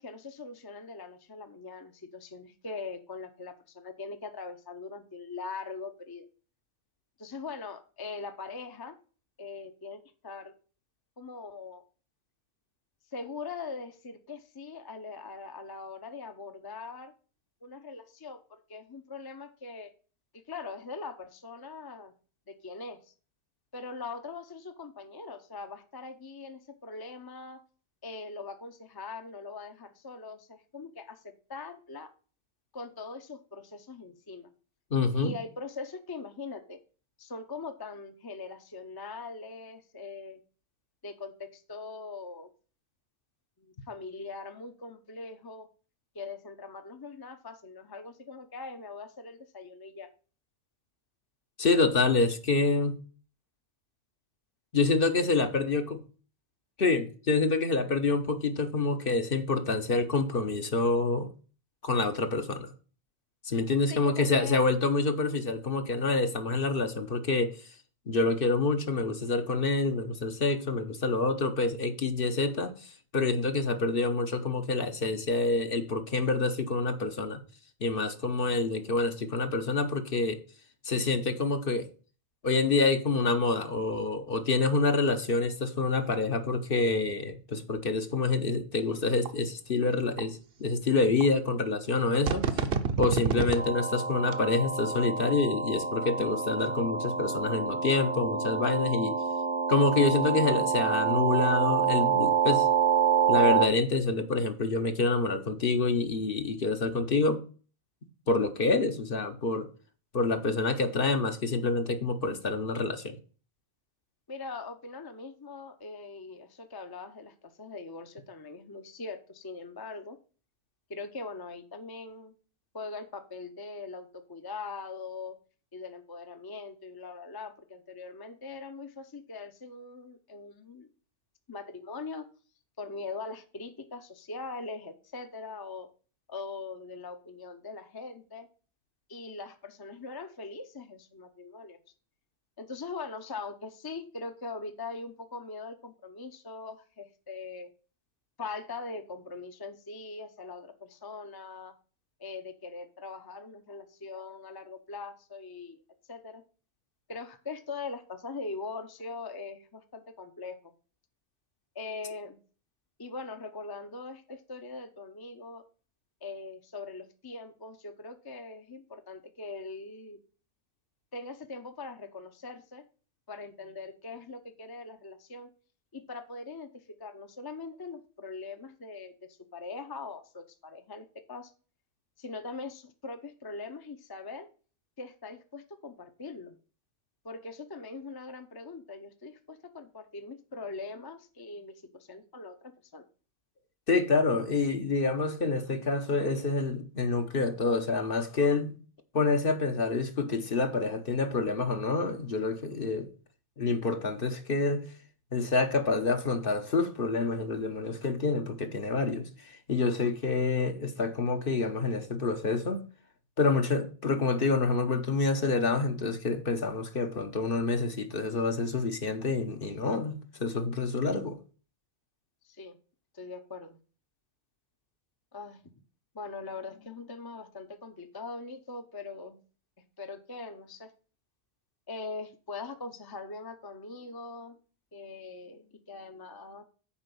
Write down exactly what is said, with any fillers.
que no se solucionan de la noche a la mañana, situaciones que, con las que la persona tiene que atravesar durante un largo periodo. Entonces, bueno, eh, la pareja eh, tiene que estar como segura de decir que sí a la, a, a la hora de abordar una relación, porque es un problema que, que, claro, es de la persona, de quién es, pero la otra va a ser su compañero, o sea, va a estar allí en ese problema, eh, lo va a aconsejar, no lo va a dejar solo, o sea, es como que aceptarla con todos sus procesos encima. Uh-huh. Y hay procesos que, imagínate, son como tan generacionales, eh, de contexto familiar muy complejo, que desentramarnos no es nada fácil, no es algo así como que, ay, me voy a hacer el desayuno y ya. Sí, total, es que yo siento que se le ha perdido, co- sí, yo siento que se le ha perdido un poquito como que esa importancia del compromiso con la otra persona. Si me entiendes, Sí, como que porque es se, ha- se ha que, vuelto muy superficial, como que no, estamos en la relación porque yo lo quiero mucho, me gusta estar con él, me gusta el sexo, me gusta lo otro, pues X, Y, Z, pero yo siento que se ha perdido mucho como que la esencia, de- el por qué en verdad estoy con una persona, y más como el de que, bueno, estoy con una persona porque se siente como que hoy en día hay como una moda, o, o tienes una relación, estás con una pareja porque, pues porque eres como, gen- te gusta ese, ese estilo de, rela- ese ese estilo de vida con relación o eso. O simplemente no estás con una pareja, estás solitario y, y es porque te gusta andar con muchas personas al mismo tiempo, muchas vainas y como que yo siento que se, le- se ha nublado el, pues, la verdadera intención de, por ejemplo, yo me quiero enamorar contigo y, y, y quiero estar contigo por lo que eres, o sea, por, por la persona que atrae más que simplemente como por estar en una relación. mira, opino lo mismo, eh, y eso que hablabas de las tasas de divorcio también es muy cierto. Sin embargo, creo que, bueno, ahí también juega el papel del autocuidado y del empoderamiento y bla, bla, bla, porque anteriormente era muy fácil quedarse en un, en un matrimonio por miedo a las críticas sociales, etcétera, o, o de la opinión de la gente, y las personas no eran felices en sus matrimonios. Entonces, bueno, o sea, aunque sí, creo que ahorita hay un poco miedo al compromiso, este, falta de compromiso en sí hacia la otra persona, eh, de querer trabajar una relación a largo plazo y etcétera. Creo que esto de las tasas de divorcio es bastante complejo. Eh, y bueno, recordando esta historia de tu amigo, eh, sobre los tiempos, yo creo que es importante que él tenga ese tiempo para reconocerse, para entender qué es lo que quiere de la relación y para poder identificar no solamente los problemas de, de su pareja o su expareja en este caso, sino también sus propios problemas y saber si está dispuesto a compartirlo. Porque eso también es una gran pregunta. Yo estoy dispuesta a compartir mis problemas y mis situaciones con la otra persona. Sí, claro, y digamos que en este caso ese es el, el núcleo de todo, o sea, más que el ponerse a pensar y discutir si la pareja tiene problemas o no, yo lo que, eh, lo importante es que él, él sea capaz de afrontar sus problemas y los demonios que él tiene, porque tiene varios, y yo sé que está como que digamos en este proceso, pero mucho, pero como te digo, nos hemos vuelto muy acelerados, entonces que pensamos que de pronto unos mesecitos eso va a ser suficiente y, y no, o sea, es un proceso largo. Sí, estoy de acuerdo. Ay, bueno, la verdad es que es un tema bastante complicado, Nico, pero espero que, no sé, eh, puedas aconsejar bien a tu amigo, eh, y que además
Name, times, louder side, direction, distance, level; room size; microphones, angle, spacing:
voice 1, 0.0-6.3 7.2-9.0 9.4-10.5 11.2-11.8 13.1-17.1 17.6-19.9 20.3-22.1 22.5-23.1 23.7-27.6 28.0-32.1 32.7-34.5 35.2-36.8 37.2-40.4 41.0-42.5 43.6-45.7 46.1-50.1 63.9-64.7 114.3-120.2 120.9-122.3 122.7-125.4 125.7-130.9 131.5-132.2 132.8-135.9 136.3-138.5 139.1-141.8 142.6-147.7 148.4-151.7 152.2-155.8 156.1-156.4 157.1-160.7 161.7-162.4 163.0-165.6 166.2-170.2 171.1-172.9 173.3-175.5 175.9-181.5 182.2-184.5 185.0-186.6 187.2-193.1 222.4-222.8 223.1-223.8 225.3-225.6 226.1-229.4 230.0-230.9 231.9-234.6 234.9-236.6, left 4 dB, 25° left, 0.7 m, -41 dB
voice 2, 34.9-35.3 51.6-53.0 54.7-56.0 56.8-61.3 61.8-62.7 63.4-67.6 68.1-77.4 77.8-80.4 80.8-81.9 82.4-92.5 93.0-99.2 99.7-102.7 103.3-107.4 108.3-109.7 110.1-113.2 193.9-198.7 199.1-203.1 203.6-204.8 205.3-212.8 213.4-221.4, left 3 dB, 60° left, 1.3 m, -27 dB
sound 1, 89.2-89.3 90.2-90.3 91.2-91.3 92.3-93.7 94.2-94.3, right 5 dB, 70° right, 1.1 m, -27 dB
sound 2, 93.6-103.6, right 7 dB, 35° right, 0.7 m, -27 dB
7.1 x 4.9 x 7.0 m
omnidirectional pair, 1.1 m